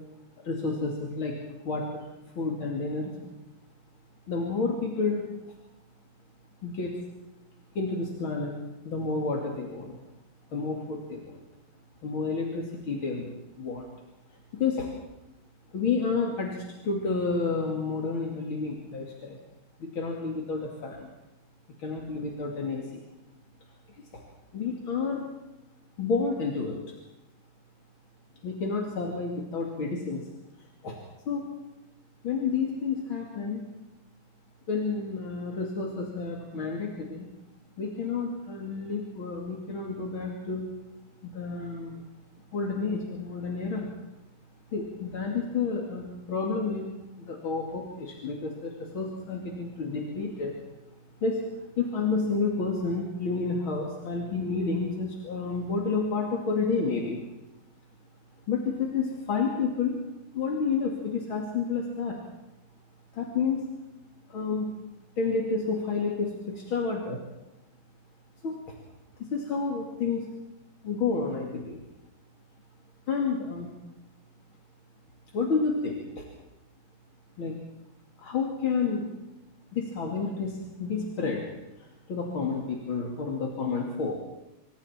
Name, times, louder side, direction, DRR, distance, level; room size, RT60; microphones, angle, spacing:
voice 1, 0.4-1.4 1.6-2.1 2.4-3.3 4.3-5.5 6.6-6.9 7.8-8.6 8.8-10.0 10.5-11.4 12.0-13.9 14.5-14.9 15.7-19.4 19.8-21.1 21.8-23.0 23.9-24.2 24.5-25.3 26.0-26.8 28.4-30.3 30.8-31.0 31.3-31.5 32.2-33.6 34.7-37.3 37.8-40.7 41.2-42.0 42.5-43.9 44.7-50.5 51.2-51.5 51.8-57.2 58.5-60.0 60.3-62.2 63.1-63.7 64.3-64.8 65.2-67.2 68.4-68.8 69.2-70.3 70.8-71.8 73.1-73.7 75.3-76.3 77.4-77.6 78.2-79.1 79.7-81.5 81.8-84.1, left 4 dB, 75° left, -1 dB, 3.5 m, -30 dB
27.0 x 25.5 x 4.5 m, 0.98 s
omnidirectional pair, 2.3 m